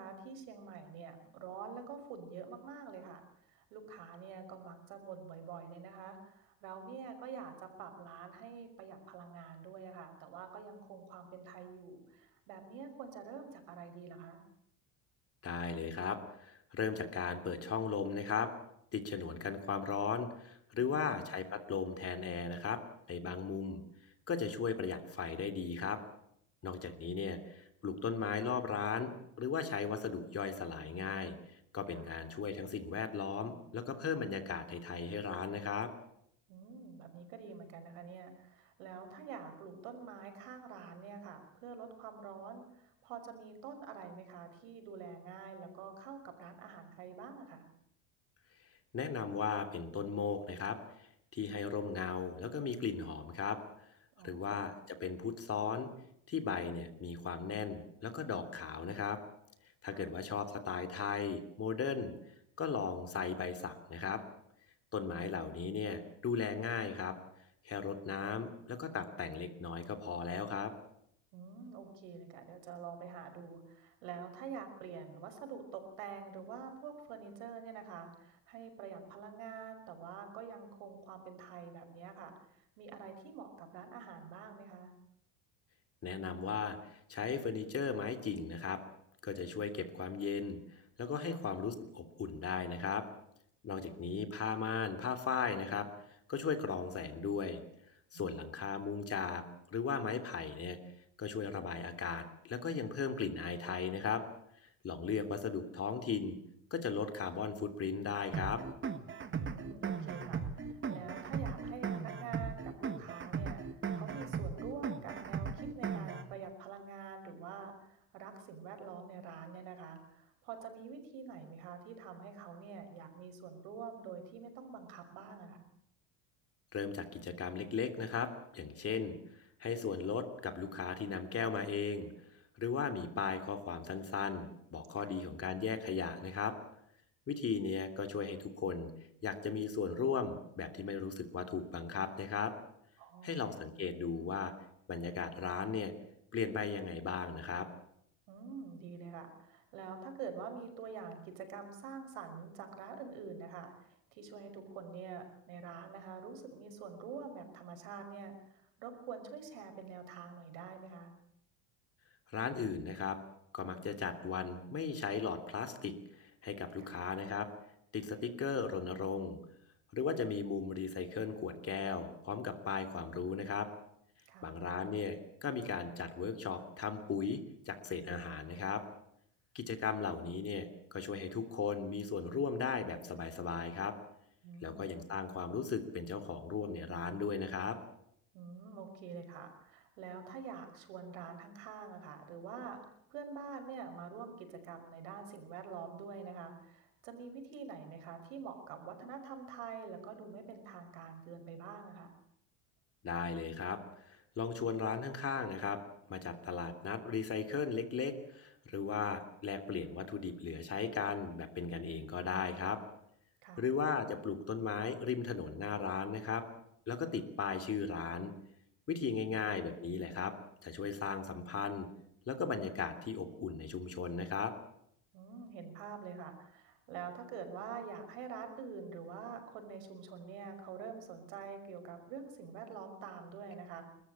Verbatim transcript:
ที่เชียงใหม่เนี่ยร้อนแล้วก็ฝุ่นเยอะมากๆเลยค่ะลูกค้าเนี่ยก็มักจะบ่นบ่อยๆเลยนะคะเราเนี่ยก็อยากจะปรับร้านให้ประหยัดพลังงานด้วยอะค่ะแต่ว่าก็ยังคงความเป็นไทยอยู่แบบเนี้ยควรจะเริ่มจากอะไรดีล่ะคะได้เลยครับเริ่มจากการเปิดช่องลมนะครับติดฉนวนกันความร้อนหรือว่าใช้พัดลมแทนแอร์นะครับในบางมุมก็จะช่วยประหยัดไฟได้ดีครับนอกจากนี้เนี่ยปลูกต้นไม้รอบร้านหรือว่าใช้วัสดุย่อยสลายง่ายก็เป็นการช่วยทั้งสิ่งแวดล้อมแล้วก็เพิ่มบรรยากาศไทยๆให้ร้านนะครับ อืมแบบนี้ก็ดีเหมือนกันนะคะเนี่ยแล้วถ้าอยากปลูกต้นไม้ข้างร้านเนี่ยค่ะเพื่อลดความร้อนพอจะมีต้นอะไรไหมคะที่ดูแลง่ายแล้วก็เข้ากับร้านอาหารไทยบ้างอะค่ะแนะนำว่าเป็นต้นโมกนะครับที่ให้ร่มเงาแล้วก็มีกลิ่นหอมครับอ๋อหรือว่าจะเป็นพุทธซ้อนที่ใบเนี่ยมีความแน่นแล้วก็ดอกขาวนะครับถ้าเกิดว่าชอบสไตล์ไทยโมเดิร์นก็ลองไซใบสักนะครับต้นไม้เหล่านี้เนี่ยดูแลง่ายครับแค่รดน้ำแล้วก็ตัดแต่งเล็กน้อยก็พอแล้วครับ อืมโอเคเลยค่ะเดี๋ยวจะลองไปหาดูแล้วถ้าอยากเปลี่ยนวัสดุตกแต่งหรือว่าพวกเฟอร์นิเจอร์เนี่ยนะคะให้ประหยัดพลังงานแต่ว่าก็ยังคงความเป็นไทยแบบเนี้ยค่ะมีอะไรที่เหมาะกับร้านอาหารบ้างไหมคะแนะนำว่าใช้เฟอร์นิเจอร์ไม้จริงนะครับก็จะช่วยเก็บความเย็นแล้วก็ให้ความรู้สึกอบอุ่นได้นะครับนอกจากนี้ผ้าม่านผ้าฝ้ายนะครับก็ช่วยกรองแสงด้วยส่วนหลังคามุงจากหรือว่าไม้ไผ่เนี่ยก็ช่วยระบายอากาศแล้วก็ยังเพิ่มกลิ่นอายไทยนะครับลองเลือกวัสดุท้องถิ่นก็จะลดคาร์บอนฟุตปรินท์ได้ครับ อืมโอเคค่ะแล้วถ้าอยากให้พนักงานกับลูกค้าเนี่ยเขามีส่วนร่วมกับแนวคิดในการประหยัดพลังงานหรือว่ารักสิ่งแวดล้อมในร้านเนี่ยนะคะพอจะมีวิธีไหนไหมคะที่ทำให้เขาเนี่ยอยากมีส่วนร่วมโดยที่ไม่ต้องบังคับบ้างอะค่ะเริ่มจากกิจกรรมเล็กๆนะครับอย่างเช่นให้ส่วนลดกับลูกค้าที่นำแก้วมาเองหรือว่ามีป้ายข้อความสั้นๆบอกข้อดีของการแยกขยะนะครับวิธีเนี้ยก็ช่วยให้ทุกคนอยากจะมีส่วนร่วมแบบที่ไม่รู้สึกว่าถูกบังคับนะครับอ๋อ ให้ลองสังเกตดูว่าบรรยากาศร้านเนี่ยเปลี่ยนไปยังไงบ้างนะครับ อืมดีเลยค่ะแล้วถ้าเกิดว่ามีตัวอย่างกิจกรรมสร้างสรรค์จากร้านอื่นๆนะคะที่ช่วยให้ทุกคนเนี่ยในร้านนะคะรู้สึกมีส่วนร่วมแบบธรรมชาติเนี่ยรบกวนช่วยแชร์เป็นแนวทางหน่อยได้ไหมคะร้านอื่นนะครับก็มักจะจัดวันไม่ใช้หลอดพลาสติกให้กับลูกค้านะครับติดสติกเกอร์รณรงค์หรือว่าจะมีมุมรีไซเคิลขวดแก้วพร้อมกับป้ายความรู้นะครับบางค่ะร้านเนี่ยก็มีการจัดเวิร์กช็อปทำปุ๋ยจากเศษอาหารนะครับกิจกรรมเหล่านี้เนี่ยก็ช่วยให้ทุกคนมีส่วนร่วมได้แบบสบายๆครับอืแล้วก็ยังม สร้างความรู้สึกเป็นเจ้าของร่วมในร้านด้วยนะครับ อืมโอเคเลยค่ะแล้วถ้าอยากชวนร้านข้างๆอะค่ะหรือว่าเพื่อนบ้านเนี่ยมาร่วมกิจกรรมในด้านสิ่งแวดล้อมด้วยนะคะจะมีวิธีไหนไหมคะที่เหมาะกับวัฒนธรรมไทยแล้วก็ดูไม่เป็นทางการเกินไปบ้างอะค่ะได้เลยครับลองชวนร้านข้างๆนะครับมาจัดตลาดนัดรีไซเคิลเล็กๆหรือว่าแลกเปลี่ยนวัตถุดิบเหลือใช้กันแบบเป็นกันเองก็ได้ครับค่ะหรือว่าจะปลูกต้นไม้ริมถนนหน้าร้านนะครับแล้วก็ติดป้ายชื่อร้านวิธีง่ายๆแบบนี้แหละครับจะช่วยสร้างสัมพันธ์แล้วก็บรรยากาศที่อบอุ่นในชุมชนนะครับ อืมเห็นภาพเลยค่ะแล้วถ้าเกิดว่าอยากให้ร้านอื่นหรือว่าคนในชุมชนเนี่ยเขาเริ่มสนใจเกี่ยวกับเรื่องสิ่งแวดล้อมตามด้วยนะคะ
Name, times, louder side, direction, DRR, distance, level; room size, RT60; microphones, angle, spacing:
voice 1, 0.0-14.4 20.8-21.2 31.9-32.1 36.5-47.7 54.2-54.7 59.9-60.1 71.3-84.9 91.2-91.4 98.1-98.5 109.3-125.7 135.0-135.2 143.0-143.6 148.3-161.1 166.8-167.0 174.3-174.5 184.4-184.8 188.3-192.8 193.1-202.1 213.4-213.7 219.0-219.4 225.1-233.9, right 6 dB, 80° right, 7 dB, 5.7 m, -47 dB
voice 2, 15.4-18.5 18.9-22.8 23.1-23.8 24.3-26.0 26.6-29.1 29.4-31.3 31.7-35.9 48.9-50.8 51.3-53.6 54.2-55.9 56.3-59.2 59.8-62.1 62.6-64.2 64.9-67.1 67.6-70.7 86.0-88.8 89.2-90.6 91.0-93.0 93.6-95.9 96.3-97.6 98.1-99.4 99.7-100.8 101.2-104.2 104.8-106.4 106.7-108.6 126.7-129.1 129.6-132.1 132.6-136.5 137.3-138.9 139.2-142.5 143.2-144.5 144.9-145.9 146.3-147.7 162.3-163.2 163.5-167.5 167.9-169.4 169.9-173.7 174.4-177.4 177.6-178.8 179.5-183.9 184.6-187.8 203.0-203.8 204.1-205.8 206.1-212.8 213.6-216.4 216.9-218.3 218.9-220.3 220.6-221.9 222.3-224.5, left 6 dB, 35° left, 8 dB, 3.2 m, -37 dB
sound 1, 108.3-116.3, right 6 dB, 30° right, 2.0 m, -38 dB
29.5 x 14.0 x 8.6 m, 0.73 s
supercardioid pair, 105°, 41 cm